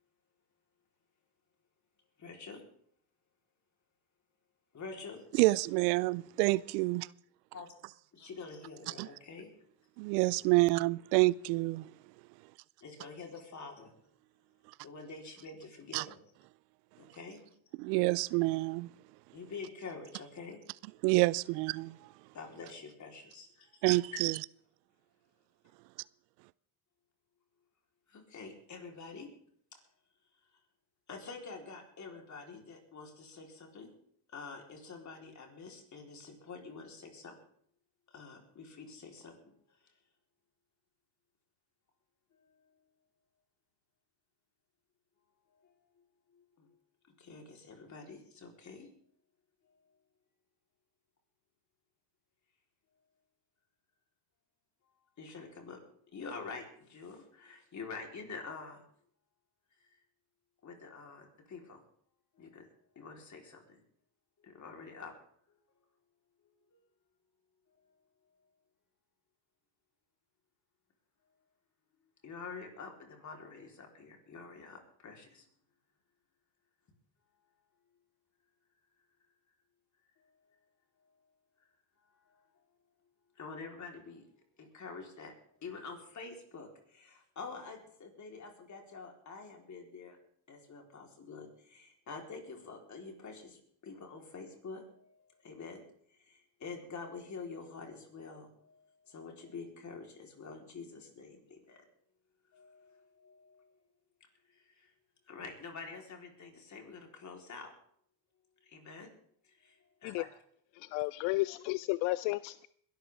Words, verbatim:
Richard? Richard? Yes, ma'am. Thank you. She's going to hear that, okay? Yes, ma'am. Thank you. She's going to hear the Father. And one day she'll be able to forgive him. Okay? Yes, ma'am. You be encouraged, okay? Yes, ma'am. God bless you, precious. Thank you. Okay, everybody. I think I got everybody that wants to say something. Uh, if somebody I missed and it's important, you want to say something, uh, be free to say something. Okay, I guess everybody is okay. You trying to come up? You all right, Jewel? You right in the uh with the uh the people. You could you want to say something? You're already up. You're already up with the moderators up here. You're already up, precious. I want everybody to be encouraged that even on Facebook. Oh, I, lady, I forgot y'all. I have been there as well, Apostle Good. I thank you for uh, you precious people on Facebook. Amen. And God will heal your heart as well. So I want you to be encouraged as well in Jesus' name. Amen. All right. Nobody else have anything to say? We're going to close out. Amen. Uh, grace, peace, and blessings.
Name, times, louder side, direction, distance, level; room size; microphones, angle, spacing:
voice 1, 2.2-2.6 4.7-5.2 7.5-7.7 8.1-9.5 12.8-13.9 14.8-16.2 17.1-17.4 19.3-20.6 22.3-23.7 24.1-24.2 28.1-29.3 31.1-33.9 34.3-37.4 38.1-39.4 46.6-46.7 47.2-48.9 55.2-55.8 56.1-58.8 60.6-61.8 62.4-62.7 63.0-63.8 64.4-65.1 72.2-75.4 83.4-84.2 84.6-85.3 85.6-86.7 86.9-90.2 90.5-93.6 93.8-95.1 95.4-95.8 96.6-98.8 99.1-101.8 102.5-103.6 105.3-107.7 108.7-109.1 109.6-109.7 110.0-110.3, left 4 dB, 35° left, 4.1 m, -47 dB
voice 2, 5.4-7.1 9.0-9.1 10.0-11.9 15.9-16.1 17.8-18.9 21.0-22.0 23.8-24.4, right 22 dB, 80° right, 0.6 m, -28 dB
voice 3, 110.7-112.7, left 21 dB, 70° left, 0.5 m, -33 dB
21.5 x 12.5 x 3.6 m
supercardioid pair, 100°, 49 cm